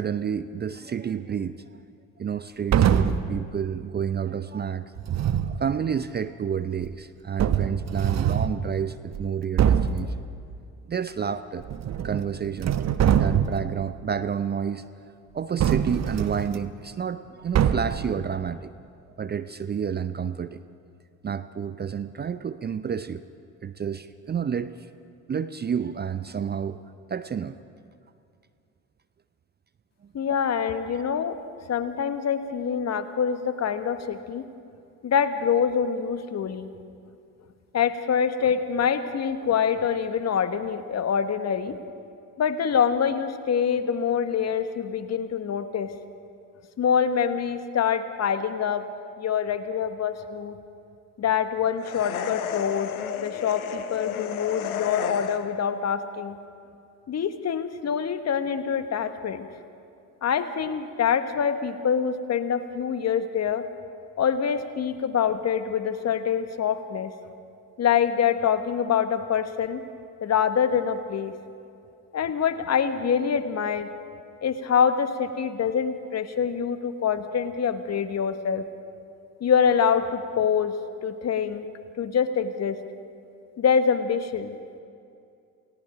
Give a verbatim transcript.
Suddenly, the city breathes. You know, streets full of people going out of snacks. Families head toward lakes, and friends plan long drives with no real destination. There's laughter, conversations, that background background noise of a city unwinding. It's not you know flashy or dramatic, but it's real and comforting. Nagpur doesn't try to impress you. It just you know lets lets you, and somehow that's enough. Yeah, and you know, sometimes I feel Nagpur is the kind of city that grows on you slowly. At first, it might feel quiet or even ordinary, ordinary, but the longer you stay, the more layers you begin to notice. Small memories start piling up your regular bus route, that one shortcut road, the shopkeeper who knows your order without asking. These things slowly turn into attachments. I think that's why people who spend a few years there always speak about it with a certain softness, like they are talking about a person rather than a place. And what I really admire is how the city doesn't pressure you to constantly upgrade yourself. You are allowed to pause, to think, to just exist. There's ambition,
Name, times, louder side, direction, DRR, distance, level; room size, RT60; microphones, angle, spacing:
voice 1, 0.0-1.6 2.2-4.9 5.2-10.2 10.9-11.6 12.0-12.8 13.1-14.9 15.3-18.7 19.2-20.6 21.2-23.2 23.6-24.8 25.3-26.8 27.1-27.6 30.9-31.0, right 7 dB, 25° right, 12 dB, 0.7 m, -30 dB
sound 1, 2.7-3.3 5.0-5.6 6.8-6.9 7.4-8.6 9.1-9.2 9.6-10.0 11.6-12.3 12.6-13.7 15.6-16.6 17.5-18.1, right 9 dB, 40° right, 1.1 m, -23 dB
voice 2, 30.1-31.4 31.7-34.5 35.0-36.7 37.7-41.8 42.4-45.9 46.8-48.9 49.2-50.6 51.2-52.9 53.2-56.4 57.1-59.5 60.2-63.7 64.2-67.1 67.8-69.9 70.2-71.3 72.1-73.9 74.4-78.6 79.4-81.7 82.0-82.8 83.6-84.6, left 7 dB, 40° left, 10 dB, 1.4 m, -25 dB
sound 2, 51.8-55.7, left 8 dB, 80° left, 1.1 m, -32 dB
28.5 x 18.0 x 5.1 m, 2.4 s
figure-of-eight pair, 55°, 42 cm